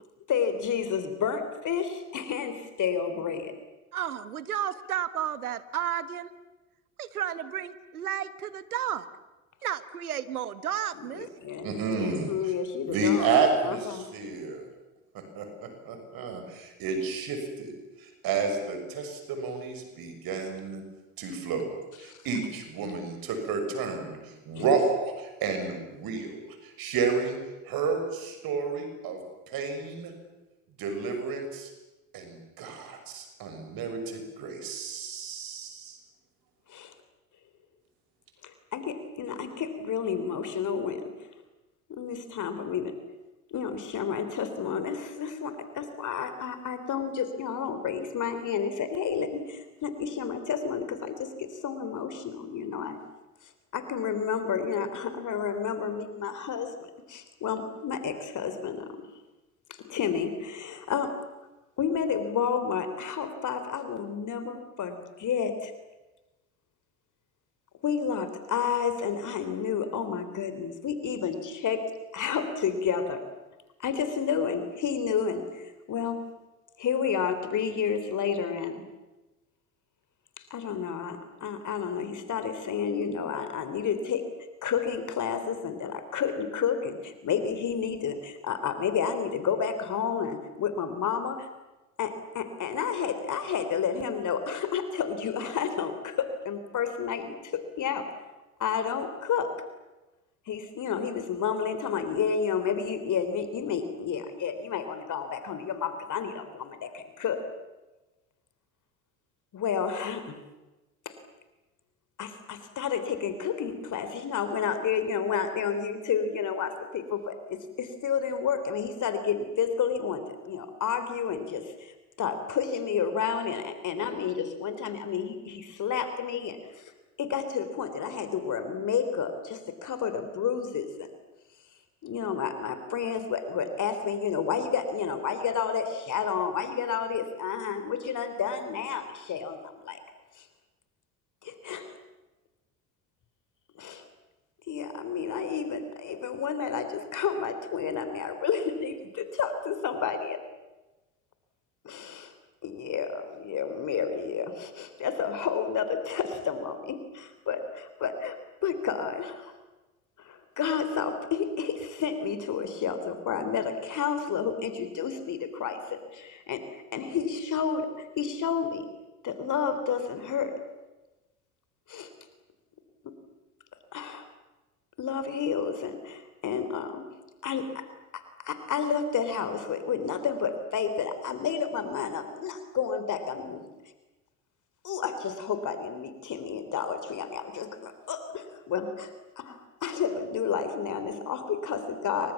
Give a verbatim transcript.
said Jesus, burnt fish and stale bread. Oh, would y'all stop all that arguing? We trying to bring light to the dark, not create more darkness. Mm-hmm. The atmosphere, it shifted as the testimonies began to flow. Each woman took her turn, raw and real, sharing her story of pain, deliverance, and God's unmerited grace. I get, you know, I get really emotional when, when it's time for me to, you know, share my testimony. That's, that's why, that's why I, I, I don't just, you know, I don't raise my hand and say, hey, let me, let me share my testimony, because I just get so emotional, you know. I, I can remember, you know, I remember meeting my husband, well, my ex-husband, um, Timmy. Uh, we met at Walmart, out five. I will never forget. We locked eyes, and I knew, oh my goodness, we even checked out together. I just knew, and he knew, and well, here we are three years later, and I don't know, I, I, I don't know, he started saying, you know, I, I needed to take cooking classes and that I couldn't cook, and maybe he need to, uh, uh, maybe I need to go back home and with my mama, and, and, and I had I had to let him know, I told you I don't cook. And the first night he took me out, I don't cook. He's, you know, he was mumbling, talking about, yeah, you know, maybe you, yeah, you may, yeah, yeah, you might want to go back home to your mama, because I need a woman that can cook. Well, I, I started taking cooking classes. You know, I went out there, you know, went out there on YouTube, you know, watched the people, but it, it still didn't work. I mean, he started getting physical. He wanted to, you know, argue and just start pushing me around. And, and I mean, just one time, I mean, he, he slapped me, and it got to the point that I had to wear makeup just to cover the bruises. And, you know, my, my friends would, would ask me, you know, why you got, you know, why you got all that shadow on? Why you got all this? Uh-huh. What you done done now, Michelle? And I'm like, yeah, I mean, I even, even one night I just called my twin. I mean, I really needed to talk to somebody. Yeah, yeah, Mary, yeah. That's a whole nother testimony. But, but, but God, God saw, he, he sent me to a shelter where I met a counselor who introduced me to Christ. And, and he showed, he showed me that love doesn't hurt. Love heals, and and um, I, I I left that house with, with nothing but faith, and I made up my mind I'm not going back. I'm, ooh, I just hope I didn't meet Timmy in Dollar Tree. I mean, I'm just gonna. Uh, well, I, I live a new life now, and it's all because of God.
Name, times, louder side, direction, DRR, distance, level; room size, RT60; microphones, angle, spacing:
voice 1, 0.3-3.5 11.0-13.3 13.6-14.1 22.1-22.2 24.5-24.6 36.7-36.9 38.4-41.3 41.9-43.0 43.5-53.0 53.7-59.1 59.7-61.2 61.8-65.7 67.8-71.8 72.1-73.2 73.8-76.2 76.8-78.9 80.4-84.2 84.6-91.5 92.0-97.4 97.8-98.1 98.6-99.5 100.5-107.4 109.5-110.4 111.1-111.2 112.2-126.9 127.2-131.1 132.0-140.0 140.4-140.5 141.4-141.9 143.8-144.0 144.7-150.4 151.8-152.3 152.6-158.4 158.6-159.6 160.2-168.9 169.2-170.6 171.9-172.1 173.9-174.3 175.0-177.1 177.4-177.9 178.1-183.7 184.8-192.3, left 7 dB, 45° left, 10 dB, 3.7 m, -31 dB
voice 2, 3.9-6.3 7.0-9.1 9.6-11.3, right 10 dB, 85° right, 14 dB, 1.6 m, -32 dB
voice 3, 11.6-12.5 12.9-14.6 15.1-17.7 18.0-20.8 21.2-27.4 27.6-29.2 29.5-30.1 30.8-31.7 32.1-36.0, right 4 dB, 55° right, 6 dB, 6.7 m, -30 dB
29.0 x 24.5 x 7.3 m, 1.1 s
hypercardioid pair, 70°, 43 cm